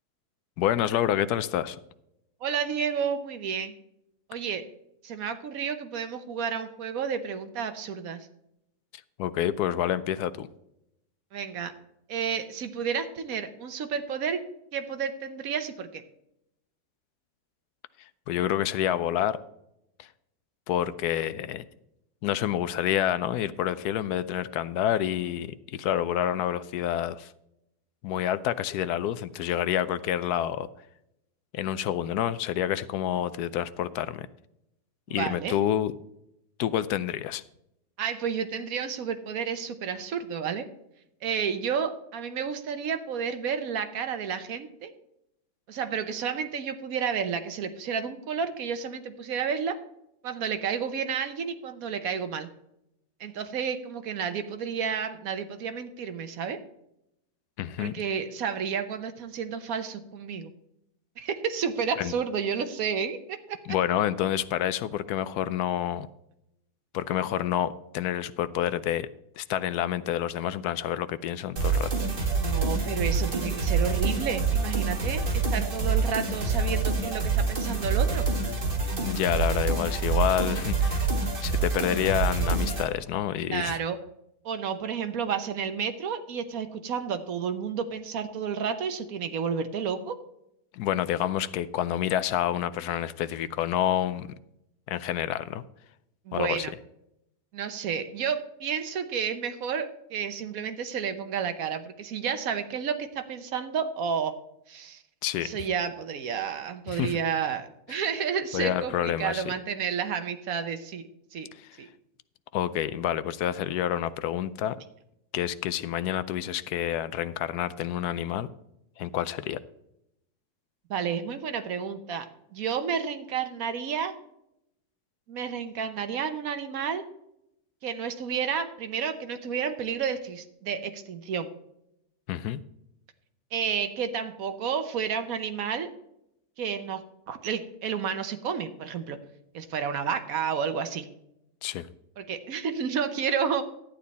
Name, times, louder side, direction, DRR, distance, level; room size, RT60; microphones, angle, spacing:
voice 1, 0.6-1.8 9.2-10.5 18.3-19.4 20.0-20.1 20.7-21.6 22.2-27.3 28.0-30.7 31.5-34.3 35.1-35.9 36.6-37.4 57.6-58.0 62.0-62.1 63.7-66.1 66.9-69.1 69.4-71.9 78.9-81.0 81.4-83.8 90.7-94.3 94.9-95.6 96.3-96.7 105.2-105.5 106.9-107.2 108.5-109.5 112.5-114.8 115.3-118.5 119.0-119.6 132.3-132.6 141.6-141.9, left 11 dB, 75° left, 15 dB, 1.1 m, -28 dB
voice 2, 2.4-3.7 4.3-4.6 5.0-8.3 11.3-11.7 12.1-14.4 14.7-16.0 35.1-35.5 38.0-40.6 41.2-44.9 45.7-49.8 50.2-52.5 53.2-56.6 57.8-60.5 61.2-63.6 72.3-78.2 83.5-84.0 84.4-90.2 96.3-96.7 97.5-104.3 104.7-105.0 105.4-111.0 111.3-111.5 111.8-111.9 120.9-124.1 125.3-127.0 127.8-131.5 133.5-135.9 136.6-137.0 137.3-139.2 139.5-141.1 142.2-143.6, right 7 dB, 65° right, 9 dB, 1.3 m, -31 dB
sound 1, 71.6-82.9, right 4 dB, 35° right, 1.7 m, -26 dB
11.5 x 9.0 x 4.1 m, 0.82 s
omnidirectional pair, 1.7 m